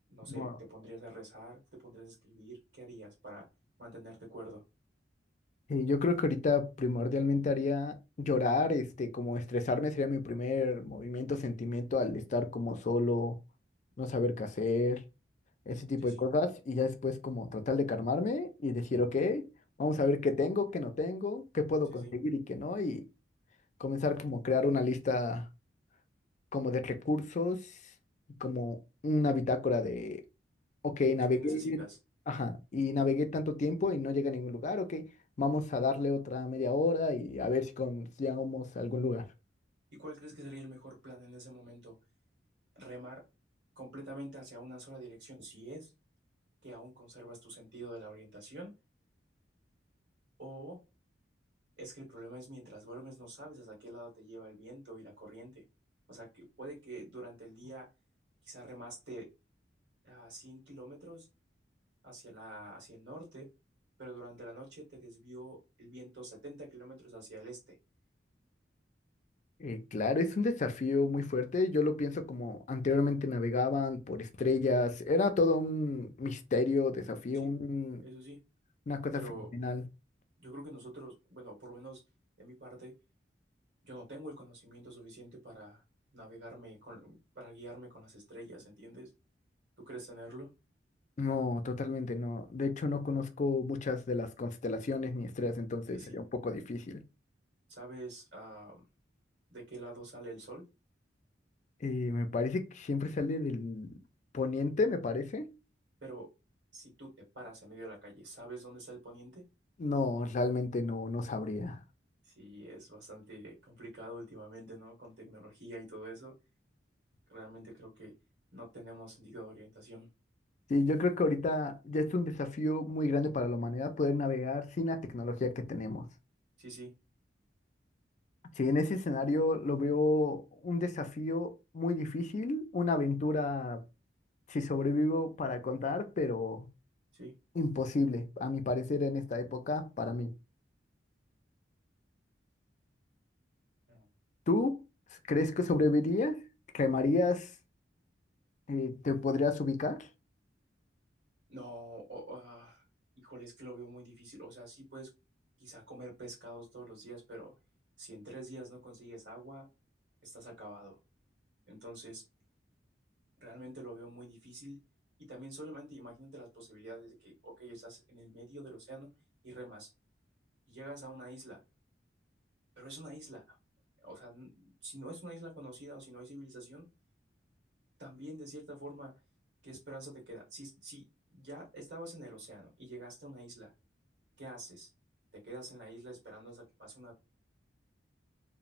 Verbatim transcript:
No sé, Buah, ¿te pondrías a rezar? ¿Te pondrías a escribir? ¿Qué harías para mantenerte cuerdo? eh, yo creo que ahorita primordialmente haría llorar, este, como estresarme sería mi primer movimiento, sentimiento al estar como solo, no saber qué hacer, ese tipo Sí, de sí. cosas, y ya después como tratar de calmarme y decir, ok, vamos a ver qué tengo, qué no tengo, qué puedo Sí, sí. conseguir y qué no, y comenzar como a crear una lista como de recursos, como una bitácora de, ok, ¿De qué navegué, necesitas? ajá, y navegué tanto tiempo y no llegué a ningún lugar, ok, vamos a darle otra media hora y a ver si consigamos algún lugar. ¿Y cuál crees que sería el mejor plan en ese momento? ¿Remar completamente hacia una sola dirección, si es que aún conservas tu sentido de la orientación? ¿O es que el problema es mientras duermes no sabes hacia qué lado te lleva el viento y la corriente? O sea, que puede que durante el día quizás remaste a cien kilómetros hacia, la, hacia el norte, pero durante la noche te desvió el viento setenta kilómetros hacia el este. Eh, claro, es un desafío muy fuerte. Yo lo pienso como anteriormente navegaban por estrellas. Era todo un misterio, desafío, Sí, un- eso sí, una cosa pero fenomenal. yo creo que nosotros, bueno, por lo menos de mi parte, yo no tengo el conocimiento suficiente para navegarme, con, para guiarme con las estrellas, ¿entiendes? ¿Tú crees tenerlo? No, totalmente no. De hecho, no conozco muchas de las constelaciones ni estrellas, Sí, entonces sería un sí. poco difícil. ¿Sabes ah, de qué lado sale el sol? Eh, me parece que siempre sale del poniente, me parece. Pero si tú te paras en medio de la calle, ¿sabes dónde está el poniente? No, realmente no, no sabría. Sí, es bastante complicado últimamente, ¿no? Con tecnología y todo eso. Realmente creo que no tenemos sentido de orientación. Sí, yo creo que ahorita ya es un desafío muy grande para la humanidad poder navegar sin la tecnología que tenemos. Sí, sí, Sí, en ese escenario lo veo un desafío muy difícil, una aventura, si sobrevivo para contar, pero sí. imposible, a mi parecer, en esta época, para mí. ¿Tú crees que sobrevivirías? ¿Remarías? Eh, ¿te podrías ubicar? No, o- o, ah, híjole, es que lo veo muy difícil. O sea, sí puedes quizá comer pescados todos los días, pero si en tres días no consigues agua, estás acabado. Entonces, realmente lo veo muy difícil. Y también solamente imagínate las posibilidades de que, ok, estás en el medio del océano y remas y llegas a una isla, pero es una isla. O sea, n- si no es una isla conocida o si no hay civilización, también de cierta forma, ¿qué esperanza te queda? Si, si ya estabas en el océano y llegaste a una isla, ¿qué haces? ¿Te quedas en la isla esperando hasta que pase una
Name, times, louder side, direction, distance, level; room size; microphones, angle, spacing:
voice 1, 0.1-3.4 3.8-4.6 16.0-16.2 21.9-22.1 31.3-32.0 40.0-42.0 42.7-43.2 43.7-45.9 46.6-48.7 50.4-50.8 51.8-55.6 56.1-57.9 58.4-59.3 60.0-61.3 62.0-63.5 64.0-67.7 77.3-77.5 78.0-78.4 79.1-79.5 80.4-82.0 82.4-82.9 83.8-85.8 86.1-89.1 89.8-90.5 95.9-96.1 97.7-98.8 99.5-100.7 106.0-106.3 106.7-109.4 112.2-116.3 117.3-118.1 118.5-120.1 126.6-126.9 137.1-137.3 143.9-144.1 151.5-152.8 153.2-155.1 155.6-157.5 158.0-159.7 160.2-161.0 161.7-162.2 163.4-164.8 165.3-169.1 169.4-169.9 170.7-171.6 172.8-173.6 174.0-176.9 178.0-179.1 179.6-181.0 181.3-183.7 184.4-184.9 185.3-187.1, right 1 dB, 70° right, 1.3 m, -47 dB
voice 2, 5.7-13.4 14.0-15.0 15.7-19.4 19.8-23.0 23.8-25.4 26.5-27.7 28.4-28.8 29.0-30.2 30.8-31.8 32.3-35.1 35.4-39.2 69.6-78.0 78.9-79.2 79.5-79.8 91.2-97.0 101.8-103.9 104.3-105.5 109.8-111.8 120.7-126.1 128.6-133.8 134.5-136.7 137.6-140.3 144.5-144.8 145.3-146.4 146.7-147.5 148.7-150.1, left 3 dB, 40° left, 0.4 m, -31 dB
2.9 x 2.1 x 2.4 m
head